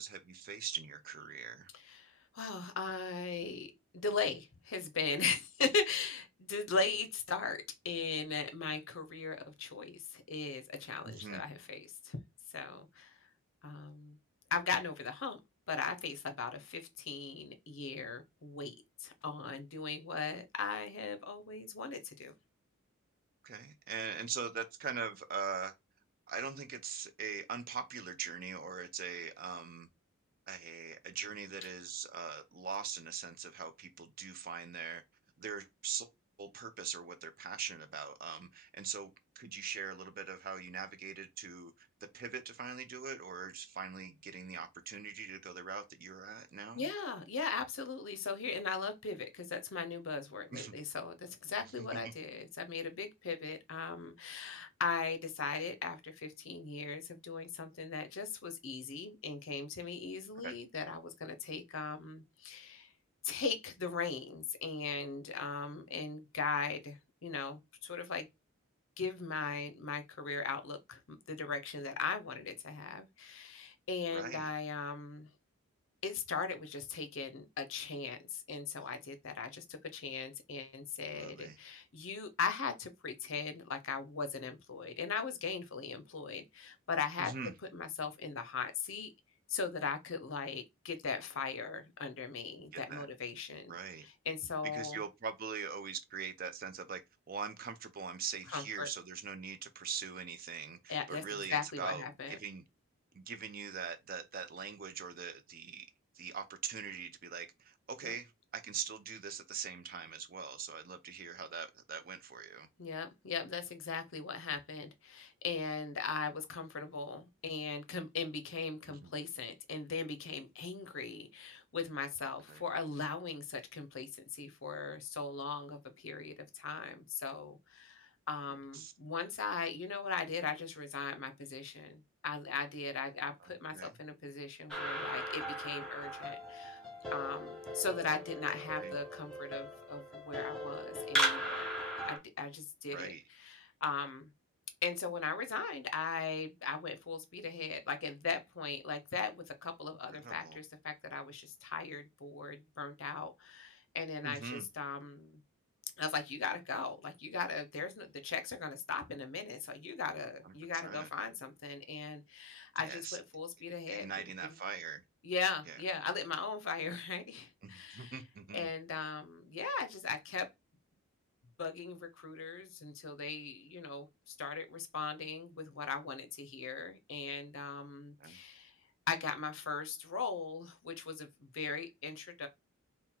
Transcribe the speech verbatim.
have you faced in your career? Well, I delay has been delayed start in my career of choice is a challenge that I Mhm. have faced. So, um, I've gotten over the hump, but I faced about a fifteen year wait on doing what I have always wanted to do. Okay. And and so that's kind of uh I don't think it's a unpopular journey or it's a um a a journey that is uh lost in a sense of how people do find their their sole purpose or what they're passionate about. Um and so could you share a little bit of how you navigated to the pivot to finally do it or just finally getting the opportunity to go the route that you're at now? Yeah, yeah, absolutely. So here, and I love pivot because that's my new buzzword lately. So that's exactly what I did. So I made a big pivot. Um, I decided after fifteen years of doing something that just was easy and came to me Okay. easily that I was going to take um take the reins and um and guide, you know, sort of like give my my career outlook the direction that I wanted it to have. And Right. I um it started with just taking a chance, and so I did that. I just took a chance and said, Absolutely. "You" I had to pretend like I wasn't employed, and I was gainfully employed, but I had to Mhm. put myself in the hot seat so that I could, like, get that fire under me, Get that that. motivation. Right. And Because so you'll probably always create that sense of like, well, I'm comfortable, I'm safe here, comfort. so there's no need to pursue anything. Yeah, But that's really it's exactly what about happened. giving giving you that that that language or the the the opportunity to be like, Yep. okay, I can still do this at the same time as well. So I'd love to hear how that that went for you. Yep, yep, that's exactly what happened, and I was comfortable and com and became Mhm. complacent and then became angry with myself Okay. for allowing such complacency for so long of a period of time. So, um, Yes. once I you know what I did? I just resigned my position. I I did. I I put Okay. myself in a position where, like, it became urgent, um, so that I did not have Okay. the comfort of of where I was anymore. I d I just did it. Right. Um, and so when I resigned, I I went full speed ahead. Like at that point, like that with a couple of other Incredible. factors, the fact that I was just tired, bored, burnt out, and then I Hmm. just um I was like, you gotta go. Like you gotta, there's no, the checks are gonna stop in a minute. So you gotta, you gotta go one hundred percent. find something. And I just Yes. went full speed ahead. Igniting that And fire. yeah, Yeah. yeah. I lit my own fire, right? And um, yeah, I just I kept bugging recruiters until they, you know, started responding with what I wanted to hear. And um, Okay. I got my first role, which was a very introductory.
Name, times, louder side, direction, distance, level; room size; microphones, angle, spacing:
voice 1, 0.0-1.7 11.0-11.5 23.4-25.7 26.3-29.9 30.5-35.0 35.4-36.1 36.4-46.9 50.5-50.8 51.9-52.1 60.4-60.6 74.1-74.5 81.1-81.6 87.2-87.5 92.7-93.1 93.7-94.1 94.6-97.0 97.3-102.6 103.1-112.7 119.0-119.1 122.5-122.6 128.7-128.9 133.4-133.9 138.8-139.0 142.9-143.2 150.2-150.6 154.2-154.7 160.4-160.5 160.8-161.1 162.8-163.2 163.9-165.0 165.7-165.8 167.6-168.7 178.2-178.4, right 6 dB, 40° right, 0.5 m, -42 dB
voice 2, 1.7-3.7 3.9-12.2 12.5-13.1 13.6-14.2 14.5-15.4 15.7-18.7 19.0-22.3 46.7-62.9 63.2-68.3 69.0-75.3 76.0-87.3 87.7-89.1 89.5-93.7 94.0-95.0 98.5-98.9 100.9-101.2 101.5-102.4 108.0-108.1 112.8-136.8 137.1-141.7 142.1-143.1 143.4-144.3 144.8-155.4 156.0-164.1 165.2-168.1 168.5-170.5 171.6-178.7 179.1-182.5, left 5 dB, 60° left, 0.6 m, -39 dB
sound 1, 134.7-142.2, equal, 5° left, 0.7 m, -38 dB
3.7 x 2.1 x 4.3 m
head